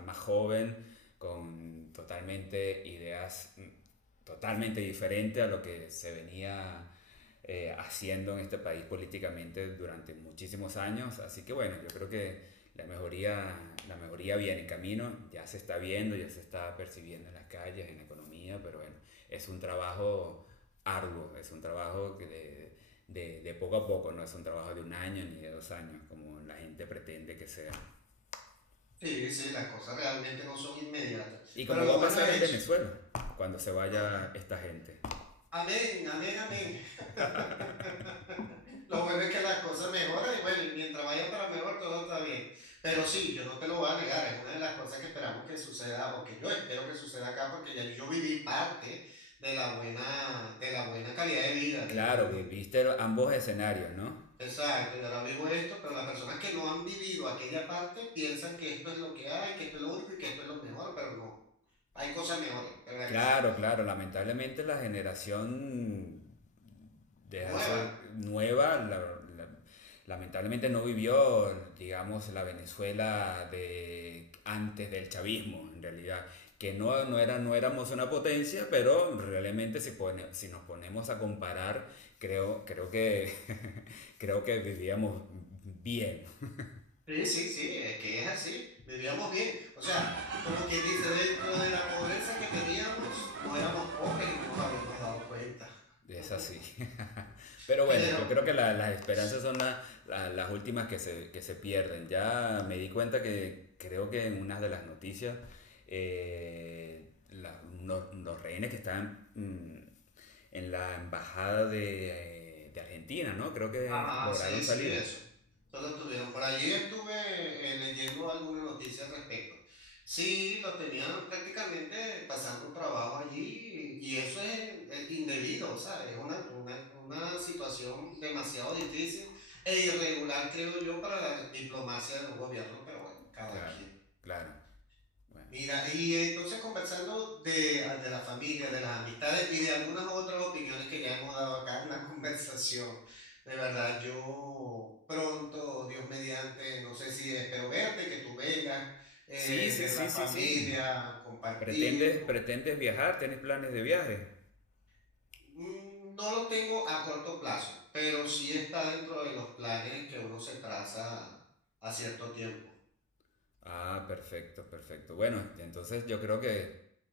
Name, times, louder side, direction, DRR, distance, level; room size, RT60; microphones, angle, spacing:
voice 1, 0.0-3.7 4.3-12.4 12.8-20.3 20.9-22.7 23.1-27.8 31.6-35.2 36.5-36.6 37.2-37.4 38.4-38.5 38.9-39.0 51.9-54.2 60.2-60.3 63.1-66.2 66.6-86.7 93.4-93.5 96.1-107.0 107.3-109.8 110.2-115.0 133.2-133.8 134.2-134.6 135.3-135.5 149.4-150.7 151.6-154.3 163.7-166.7, left 4 dB, 35° left, 8 dB, 0.3 m, -35 dB
voice 2, 29.0-32.5 35.5-37.2 37.8-37.9 38.7-52.4 54.4-61.3 61.9-63.2 67.4-67.8 87.1-88.6 88.8-95.8 97.6-98.3 99.1-99.3 113.9-115.1 115.7-119.4 119.7-133.8 135.5-152.1 155.4-157.7 157.9-161.3 161.8-162.5, left 2 dB, 10° right, -8 dB, 1.6 m, -36 dB
sound 1, 89.8-95.5, right 4 dB, 55° right, 0.4 m, -38 dB
5.4 x 2.3 x 3.3 m, 0.66 s
head